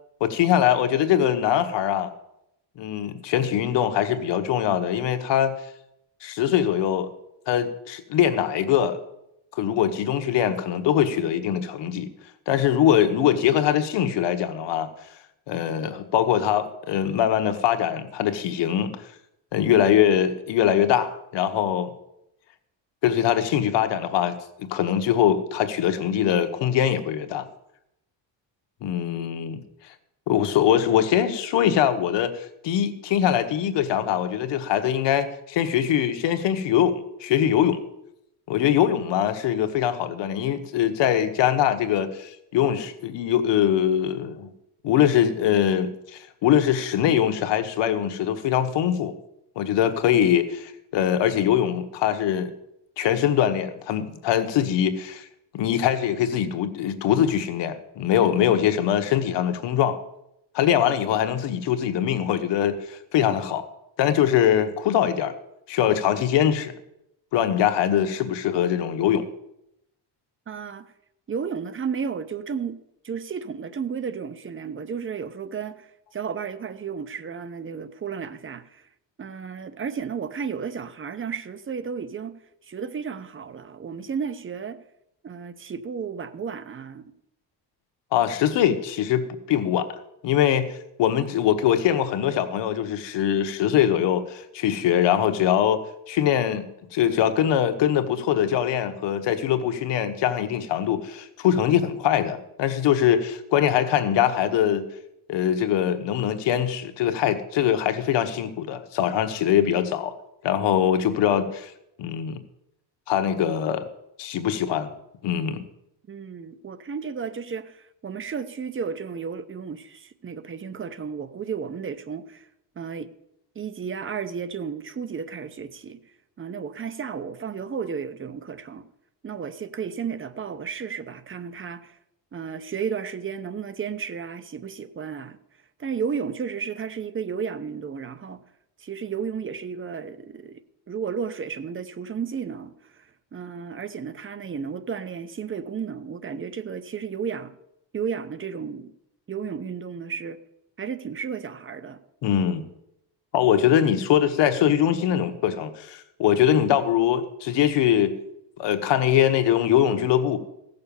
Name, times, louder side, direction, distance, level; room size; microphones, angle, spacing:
voice 1, 0.2-2.1 2.8-5.5 6.2-7.1 7.5-9.0 9.5-12.1 12.5-14.9 15.5-19.1 19.5-21.9 23.0-27.5 28.8-29.6 30.3-37.8 38.5-44.5 44.8-49.1 49.6-52.5 53.0-55.3 55.5-60.0 60.5-63.6 64.0-65.3 65.7-66.7 67.3-69.3 88.1-89.9 90.2-90.7 91.0-95.8 96.1-104.9 105.3-110.1 110.4-111.7 112.0-112.4 113.1-113.8 114.2-114.9 115.2-115.6 152.2-152.7 153.3-158.2 158.6-160.4, left 10 dB, 80° left, 1.3 m, -22 dB
voice 2, 70.5-70.9 71.3-72.8 73.0-78.9 79.2-82.3 82.6-84.8 85.2-87.1 116.1-122.5 122.8-123.1 123.5-126.0 126.4-128.9 129.2-132.0 132.3-135.4 135.8-138.4 138.8-140.6 140.9-147.5 147.9-148.9 149.3-150.4 150.8-152.0, right 6 dB, 30° right, 0.8 m, -33 dB
15.5 x 6.7 x 7.0 m
cardioid pair, 130°, 42 cm